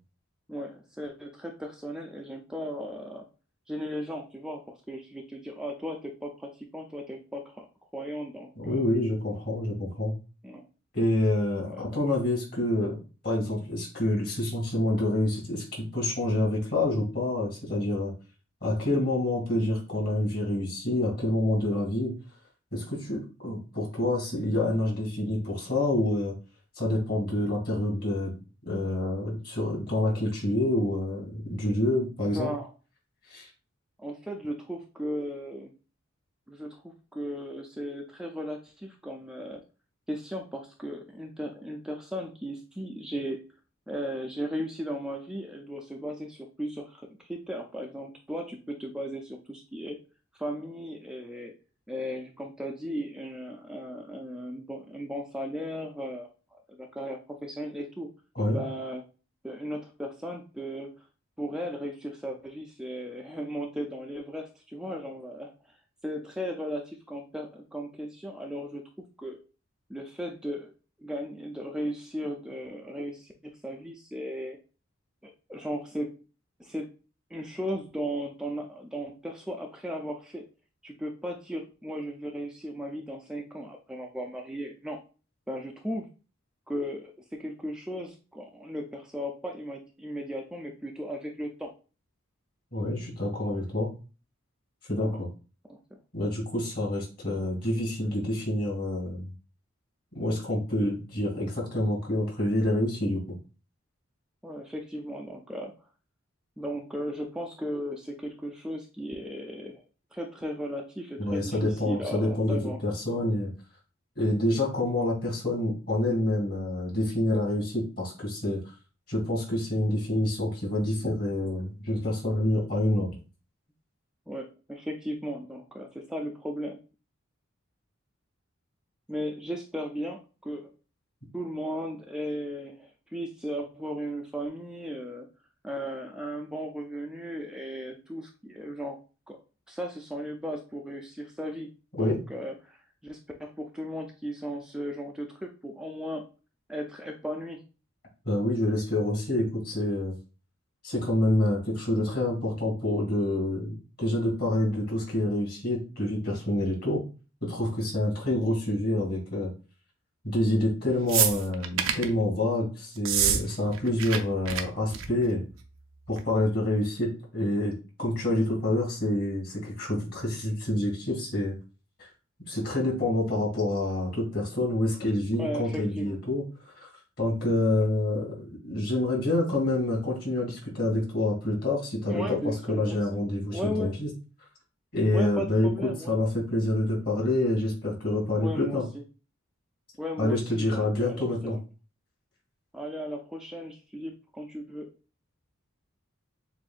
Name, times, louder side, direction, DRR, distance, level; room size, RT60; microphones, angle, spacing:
voice 1, 0.5-3.3 3.7-7.7 7.9-8.8 10.4-10.6 11.7-12.0 32.3-32.7 34.0-35.7 36.5-39.6 40.1-43.4 43.9-50.0 50.4-51.5 51.9-58.1 58.5-59.1 59.4-60.9 61.4-65.5 66.0-68.8 69.2-69.4 69.9-70.7 71.0-74.6 75.2-76.1 76.6-76.9 77.3-80.4 80.8-85.0 85.5-86.1 86.7-87.1 87.4-91.7 95.0-95.2 95.7-95.8 104.4-105.7 106.6-109.8 110.1-112.8 124.3-126.8 129.1-130.7 131.3-135.3 135.6-139.0 139.3-139.4 139.7-141.7 142.0-142.8 143.0-146.2 146.7-147.6 158.4-158.5 175.4-176.2 182.1-183.2 183.5-183.9 185.1-186.2 188.4-188.8 190.0-191.6 192.7-194.9, equal, 5° right, 1 dB, 0.4 m, -36 dB
voice 2, 8.6-10.1 10.9-18.1 18.6-22.2 22.7-26.3 26.8-28.4 28.6-32.5 33.3-33.5 58.4-58.6 92.7-93.9 94.9-95.3 96.1-99.3 100.1-103.4 111.2-113.5 114.2-118.7 119.1-123.1 142.0-142.2 148.2-150.1 150.8-157.0 157.4-159.5 160.2-165.4 166.1-171.6 172.0-172.1 172.5-176.9 177.2-184.1 184.9-188.8 190.2-191.6, left 1 dB, 50° left, -2 dB, 2.3 m, -27 dB
sound 1, 161.1-162.1 163.0-163.4 163.7-164.2 164.5-164.6 164.9-165.2 166.2-166.3, right 9 dB, 70° right, 0.6 m, -26 dB
6.9 x 2.6 x 2.4 m, 0.33 s
head